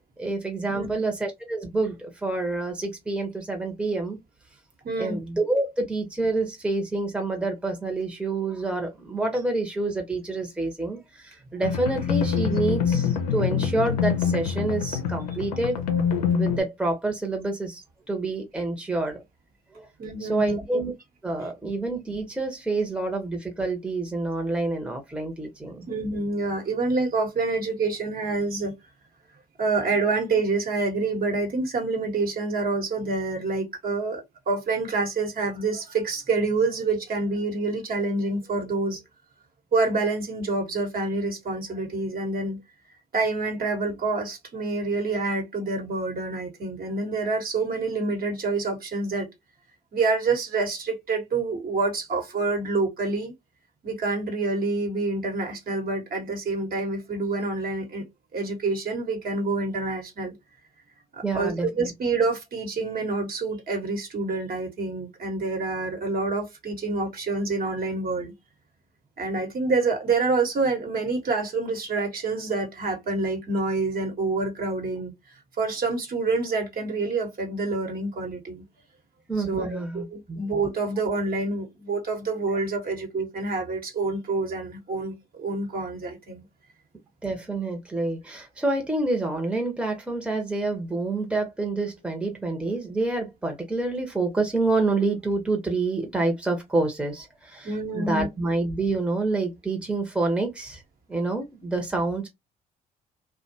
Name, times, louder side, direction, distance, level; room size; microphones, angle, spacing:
voice 1, 0.2-4.2 5.0-15.8 16.3-19.2 19.7-19.9 20.2-20.9 21.2-25.8 61.2-61.9 79.3-80.4 87.2-100.8 101.1-102.3, right 2 dB, 5° right, 0.9 m, -28 dB
voice 2, 0.7-1.0 4.8-5.2 20.0-20.6 25.9-28.7 29.6-39.0 39.7-42.6 43.1-49.3 49.9-53.3 53.8-58.0 58.3-60.3 61.1-68.3 69.2-75.1 75.6-78.6 79.5-86.4 97.6-98.3, right 3 dB, 50° right, 1.2 m, -27 dB
sound 1, 11.6-16.6, left 7 dB, 90° left, 0.5 m, -25 dB
2.5 x 2.2 x 2.7 m
hypercardioid pair, 55°, 20 cm